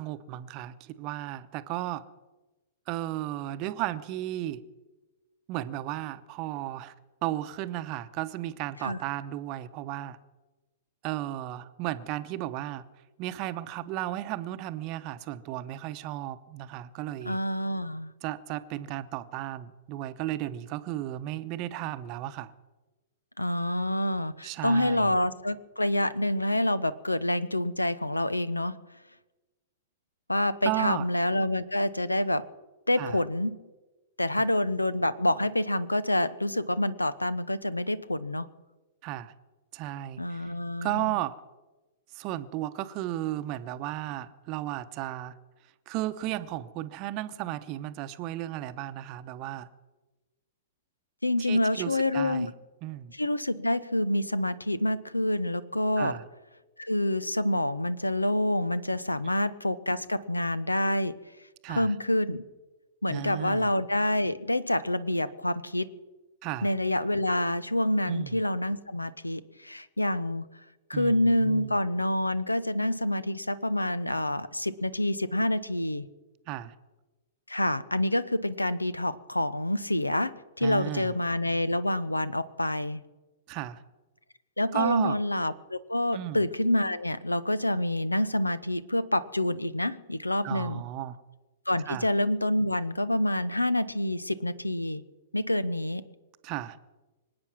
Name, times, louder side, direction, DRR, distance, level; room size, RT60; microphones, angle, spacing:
voice 1, 0.0-2.0 2.9-4.6 5.5-6.9 7.2-10.2 11.0-12.8 13.2-17.4 18.2-22.5 24.4-25.2 30.6-31.0 33.0-33.2 39.0-39.3 39.7-40.5 40.8-41.4 42.1-45.3 45.9-49.7 51.4-52.5 52.8-53.1 56.0-56.2 61.6-61.9 63.1-63.7 66.4-66.7 68.1-68.4 70.9-71.7 76.5-76.7 80.6-81.1 83.5-83.8 84.7-85.2 86.1-86.4 90.4-91.2 91.9-92.1 96.4-96.8, right 14 dB, 35° right, 12 dB, 0.9 m, -34 dB
voice 2, 17.2-18.1 23.4-28.8 30.3-32.4 32.9-33.6 34.2-38.5 40.2-41.2 51.2-52.5 53.1-56.1 56.8-61.1 61.7-62.4 63.0-65.9 66.6-70.4 70.9-76.1 77.5-83.0 84.6-90.8 91.7-95.0 95.3-96.0, left 1 dB, 85° left, 17 dB, 0.7 m, -27 dB
25.5 x 8.8 x 6.1 m, 1.2 s
figure-of-eight pair, 105°, 0 cm